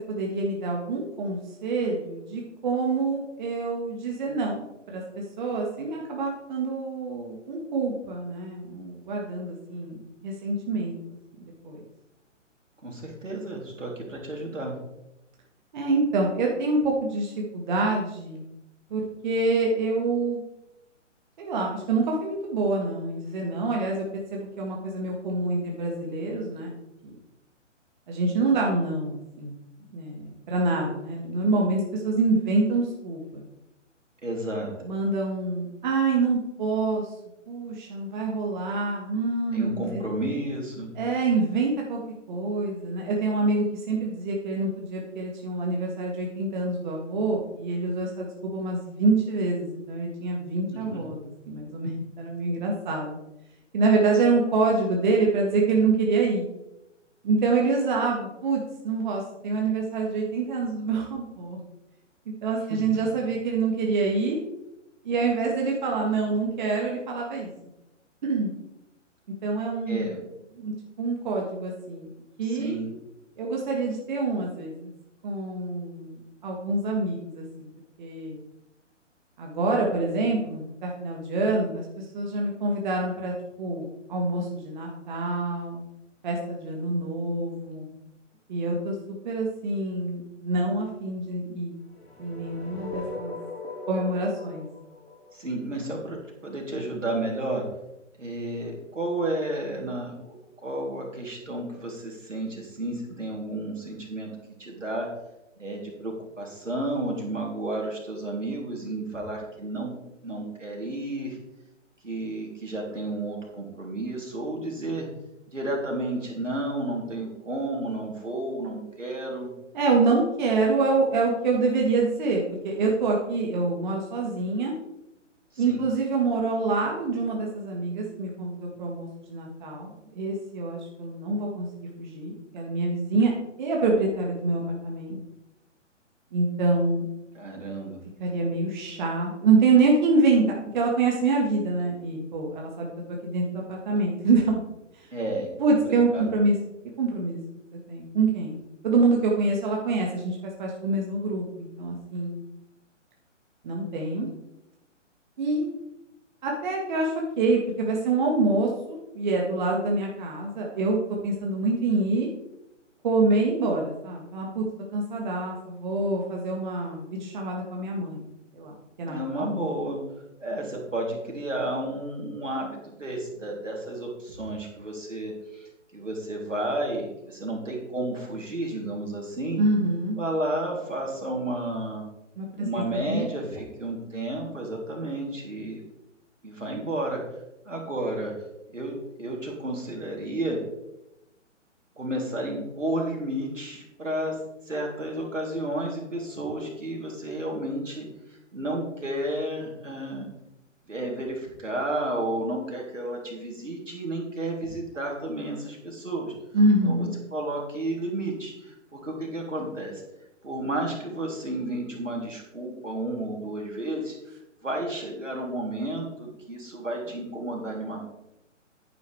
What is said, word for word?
poderia me dar algum conselho de como eu dizer não para as pessoas sem acabar ficando com culpa, né, guardando, assim, ressentimento, assim, depois. Com certeza, estou aqui para te ajudar. É, então, eu tenho um pouco de dificuldade, porque eu, sei lá, acho que eu nunca fui muito boa não, em dizer não. Aliás, eu percebo que é uma coisa meio comum entre brasileiros, né, que a gente não dá um não, assim, né, pra nada, né. Normalmente as pessoas inventam desculpa. Exato. Mandam: "Ai, não posso. Puxa, não vai rolar. Tem um Hum, você" compromisso. É, inventa qualquer coisa, né. Eu tenho um amigo que sempre dizia que ele não podia, porque ele tinha um aniversário de oitenta anos do avô, e ele usou essa desculpa umas vinte vezes, então ele tinha vinte Uhum. avós, assim, mais ou menos, era meio engraçado. Que na verdade era um código dele pra dizer que ele não queria ir. Então ele usava: "Puts, não posso, tem o aniversário de oitenta anos do meu avô". Então, assim, a gente já sabia que ele não queria ir, e ao invés dele falar: "Não, não quero", ele falava isso. Então é um É, um tipo um código, assim, que sim. eu gostaria de ter um, às vezes, com alguns amigos, assim, porque agora, por exemplo, tá final de ano, as pessoas já me convidaram para, tipo, almoço de Natal, festa de Ano Novo, e eu tô super, assim, não a fim de ir em nenhuma dessas comemorações. Sim, mas só para te poder te ajudar melhor, eh, qual é na qual a questão que você sente, assim, se tem algum sentimento que te dá, eh, de preocupação ou de magoar os teus amigos em falar que não não quer ir, que que já tem um outro compromisso, ou dizer diretamente: "Não, não tenho como, não vou, não quero". É, o "não quero" é o é o que eu deveria dizer, porque eu tô aqui, eu moro sozinha, Sim. inclusive eu moro ao lado de uma dessas amigas que me convidou para o almoço de Natal. Esse eu acho que eu não vou conseguir fugir, porque ela é minha vizinha e a proprietária do meu apartamento. Então, Caramba. ficaria meio chato. Não tenho nem o que inventar, porque ela conhece minha vida, né, e, pô, ela sabe que eu tô aqui dentro do apartamento, então, É, putz, tem um complicado. compromisso. Que compromisso que você tem? Com quem? Todo mundo que eu conheço, ela conhece, a gente faz parte do mesmo grupo, então, assim, não tenho. E até que eu acho ok, porque vai ser um almoço e é do lado da minha casa. Eu tô pensando muito em ir, comer e ir embora, sabe. Falar: "Putz, tô cansadaça, vou fazer uma videochamada com a minha mãe", sei lá, porque é É uma Natal. boa. É, você pode criar um um hábito desse, da dessas opções que você que você vai que você não tem como fugir, digamos assim, Uhum. vá lá, faça uma Uma uma presença média, física. fique um tempo exatamente, e e vá embora. Agora, eu eu te aconselharia começar a impor limites para certas ocasiões e pessoas que você realmente não quer, hã, eh, verificar ou não quer que ela te visite e nem quer visitar também essas pessoas. Então Uhum. você coloque limite, porque o que que acontece? Por mais que você invente uma desculpa uma ou duas vezes, vai chegar um momento que isso vai te incomodar de uma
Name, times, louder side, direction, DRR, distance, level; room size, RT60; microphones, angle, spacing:
voice 1, 0.1-4.6 4.9-5.0 5.4-11.0 11.6-11.8 15.7-18.4 18.9-20.4 21.4-24.1 24.3-26.7 27.0-27.2 28.1-29.6 29.9-33.4 34.8-37.1 37.5-40.0 41.0-42.0 42.3-51.9 52.2-53.2 53.7-56.5 57.2-61.6 62.4-64.4 65.0-67.5 68.2-68.5 69.4-70.2 70.5-72.1 72.4-72.9 73.4-74.9 75.2-77.7 78.0-78.4 79.4-83.3 83.6-85.9 86.2-88.0 88.5-91.7 92.2-93.4 93.9-94.7 119.7-124.7 125.6-133.3 133.6-135.2 136.3-137.1 138.2-140.4 140.7-144.6 145.6-146.6 147.0-147.4 147.9-152.4 153.6-154.3 155.4-155.7 156.4-161.0 161.2-162.3 163.0-164.7 164.9-168.2 168.5-169.6 179.6-180.2 182.4-183.3 206.5-207.1, right 3 dB, 40° right, -1 dB, 1.8 m, -26 dB
voice 2, 12.8-14.7 34.2-34.7 39.5-40.9 50.7-51.0 62.7-62.8 69.9-70.2 72.4-72.9 95.3-96.2 96.4-97.6 98.2-105.1 105.6-110.0 110.2-111.4 112.0-115.1 115.5-119.5 125.5-125.8 137.4-138.0 145.1-146.4 169.1-170.0 170.4-179.6 180.1-182.0 182.6-185.8 186.4-187.2 187.7-188.3 188.7-190.6 192.0-194.4 194.7-198.1 198.5-200.3 200.9-206.3 206.8-207.1 207.3-210.0 210.4-214.2 214.6-218.1, right 1 dB, 80° right, 0 dB, 3.5 m, -32 dB
sound 1, 91.9-96.0, left 3 dB, 55° left, 2.7 m, -39 dB
10.5 x 9.8 x 3.5 m, 0.89 s
figure-of-eight pair, 135°, 37 cm